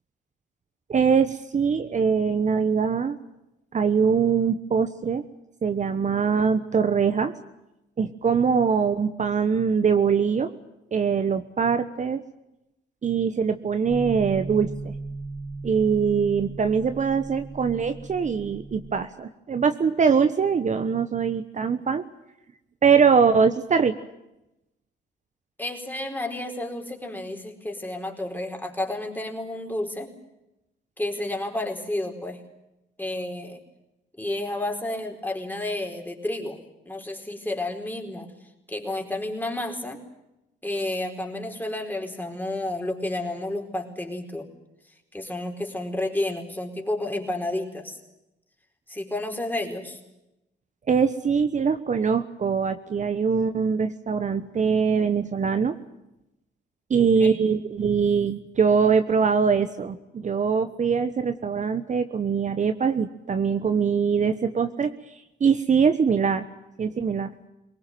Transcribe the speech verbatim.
Eh, sí, eh, en Navidad hay un postre, se llama torrejas. Es como un pan de bolillo, eh, lo partes y se le pone dulce. Y también se puede hacer con leche y, y pasas. Es bastante dulce, yo no soy tan fan, pero sí está rico. Ese, María, ese dulce que me dices que se llama torreja. Acá también tenemos un dulce que se llama parecido, pues. eh, y es a base de harina de, de trigo. No sé si será el mismo, que con esta misma masa, eh, acá en Venezuela realizamos lo que llamamos los pastelitos, que son los que son rellenos, son tipo empanaditas. ¿Sí conoces de ellos? Eh, sí, sí los conozco. Aquí hay un restaurante venezolano Ok. y, y yo he probado eso. Yo fui a ese restaurante, comí arepas y también comí de ese postre y sí es similar, sí es similar.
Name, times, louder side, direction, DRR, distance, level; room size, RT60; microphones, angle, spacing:
voice 1, 0.9-3.2 3.7-5.2 5.6-7.3 8.0-10.5 10.9-12.2 13.0-14.9 15.6-22.0 22.8-23.9 50.9-55.7 56.9-65.1 65.4-66.5 66.8-67.3, right 6 dB, 40° right, 9 dB, 1.1 m, -22 dB
sound 1, 13.9-19.0, right 3 dB, 20° right, 1.4 m, -37 dB
voice 2, 25.6-30.1 31.0-32.4 33.0-33.6 34.2-36.6 36.9-38.3 38.7-40.0 40.6-44.5 45.1-48.0 48.9-50.0 57.2-57.4, left 1 dB, 10° left, 3 dB, 4.6 m, -31 dB
22.5 x 19.5 x 9.2 m, 0.92 s
cardioid pair, 90°, 20 cm